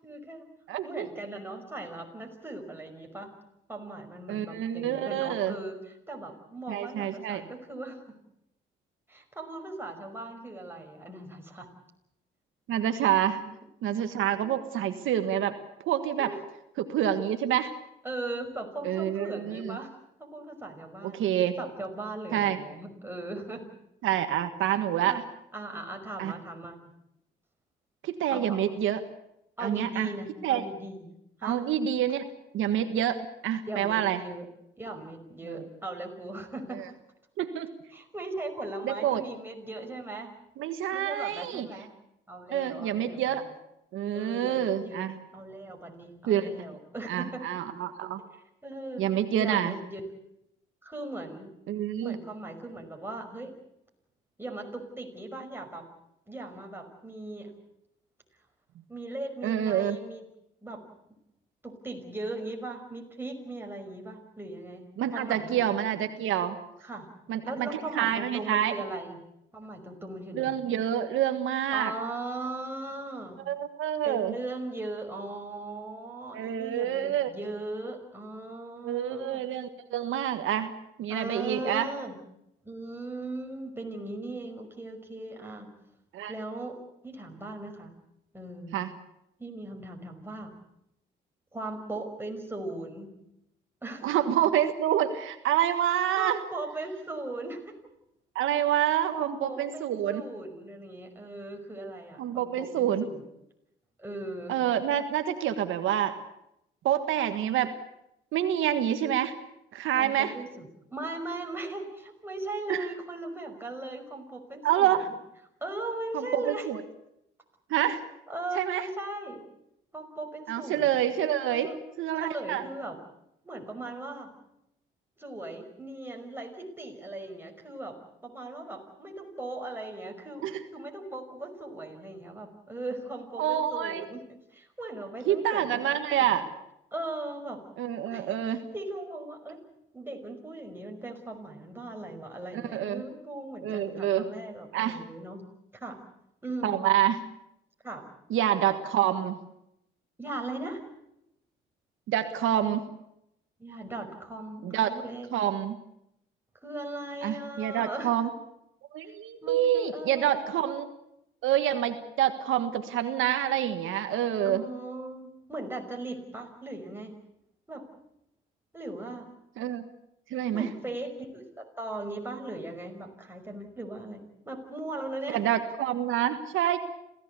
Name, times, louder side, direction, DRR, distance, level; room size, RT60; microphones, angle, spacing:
voice 1, 0.0-0.5 0.8-3.3 3.7-5.8 6.1-8.0 9.1-11.7 13.1-13.2 14.4-14.5 16.2-16.4 18.0-19.9 20.2-21.2 21.6-23.6 25.0-25.2 25.5-26.9 28.3-28.7 29.6-31.6 33.7-34.5 34.8-36.9 37.9-40.3 40.9-41.9 42.3-43.4 44.1-45.1 45.3-47.4 48.3-49.1 49.3-50.0 50.8-51.5 52.0-53.5 54.4-55.9 56.3-57.5 58.9-60.3 60.6-60.8 61.6-65.7 66.8-67.1 67.4-69.2 69.5-70.6 71.7-73.4 74.0-79.4 81.1-82.2 82.6-85.7 86.3-86.8 87.0-87.9 88.3-88.8 89.4-90.5 91.5-93.1 93.8-94.1 96.2-97.7 99.1-103.2 104.0-104.6 110.0-115.1 115.6-116.7 118.3-119.4 119.9-121.0 121.5-121.8 122.2-123.0 123.4-124.3 125.2-130.5 130.7-136.4 136.9-137.6 138.0-139.6 139.9-145.4 145.7-146.0 146.4-146.8 147.8-148.1 150.2-150.8 153.6-155.3 156.6-158.1 159.0-159.1 159.4-160.8 164.4-167.2 167.7-167.9 168.7-169.3 170.5-175.4, right 2 dB, 10° right, 2 dB, 5.5 m, -39 dB
voice 2, 0.7-1.1 4.3-5.5 6.7-7.4 12.7-13.4 13.8-15.5 15.8-16.3 16.8-17.7 18.8-19.8 21.0-21.6 22.3-22.6 24.0-25.2 26.2-26.3 28.0-29.0 29.6-30.1 30.4-30.6 31.4-32.3 32.5-34.2 35.5-35.6 36.8-36.9 37.4-37.7 38.8-39.2 40.6-41.7 42.5-43.4 43.9-45.1 46.3-46.5 47.1-48.2 49.0-49.7 51.7-52.2 59.4-60.0 65.0-66.6 67.3-68.7 70.3-71.9 73.5-74.3 76.3-77.3 78.8-80.7 81.0-81.9 86.1-86.3 88.7-88.9 94.0-96.4 98.3-100.2 102.2-103.1 104.5-106.1 106.8-107.7 108.3-109.3 109.7-110.3 112.7-112.8 114.6-115.1 116.1-116.8 117.7-118.0 118.5-118.8 120.5-121.7 122.0-122.6 130.4-130.6 133.4-134.1 135.3-136.4 137.8-138.6 142.5-143.0 143.6-144.2 144.7-145.0 146.6-147.2 148.3-149.4 152.1-152.8 154.6-154.9 155.3-155.8 157.2-158.3 158.9-160.9 161.4-164.6 169.6-169.8 170.3-170.7 175.3-176.8, right 11 dB, 80° right, 8 dB, 1.5 m, -27 dB
27.0 x 16.0 x 8.3 m, 0.82 s
cardioid pair, 90°, 20 cm